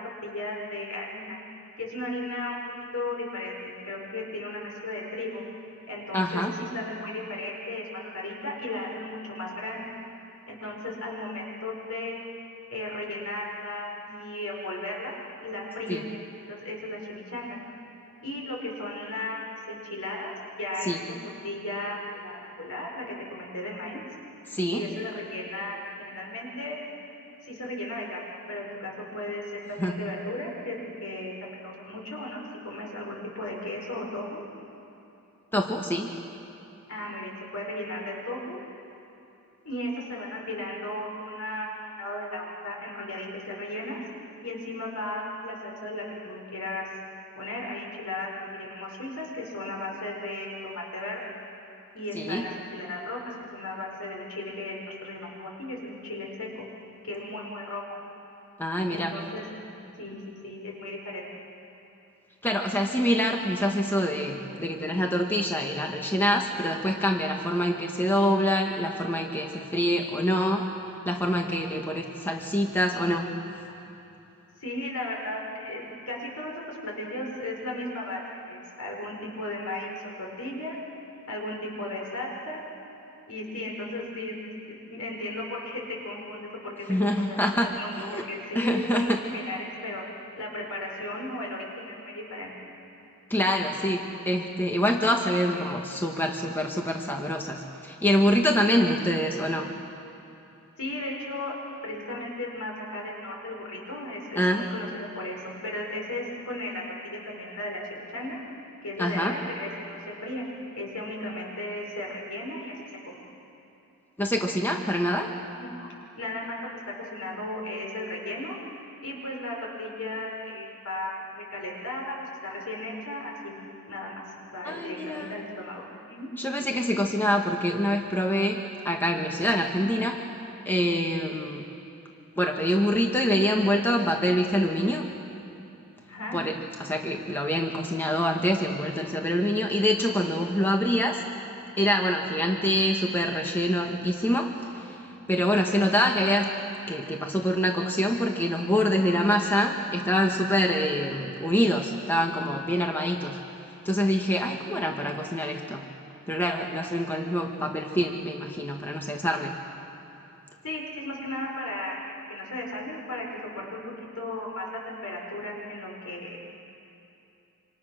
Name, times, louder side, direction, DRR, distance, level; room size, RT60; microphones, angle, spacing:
voice 1, 0.0-1.4 1.8-2.6 2.9-5.4 5.9-9.9 10.5-12.3 12.7-15.1 15.4-16.0 16.5-17.6 18.2-24.0 24.7-26.8 27.5-29.4 29.7-34.4 36.9-38.6 39.6-44.0 44.4-46.9 47.3-51.3 51.9-56.7 57.0-57.8 58.9-59.4 60.0-61.3 74.6-78.2 78.5-80.8 81.3-82.6 83.3-84.4 84.9-90.0 90.4-92.5 100.8-101.6 101.8-108.4 108.8-110.5 110.7-112.7 113.1-113.2 115.4-115.9 116.2-116.7 117.1-118.6 119.0-123.5 123.9-126.3 136.1-136.4 160.6-163.8 164.2-166.4, left 1 dB, 75° left, -1 dB, 5.4 m, -35 dB
voice 2, 6.1-6.6 15.9-16.0 20.8-21.0 24.5-24.9 29.8-30.0 35.5-36.1 52.1-52.5 58.6-59.2 62.4-70.7 71.0-73.3 86.9-88.3 88.5-89.2 93.3-99.7 104.3-104.7 109.0-109.4 114.2-115.3 124.6-125.4 126.4-130.2 130.6-131.7 132.4-135.1 136.3-141.2 141.8-145.0 145.3-146.5 146.9-153.4 153.8-155.9 156.3-159.6, equal, 10° left, 2 dB, 1.3 m, -26 dB
26.5 x 26.0 x 6.4 m, 2.8 s
head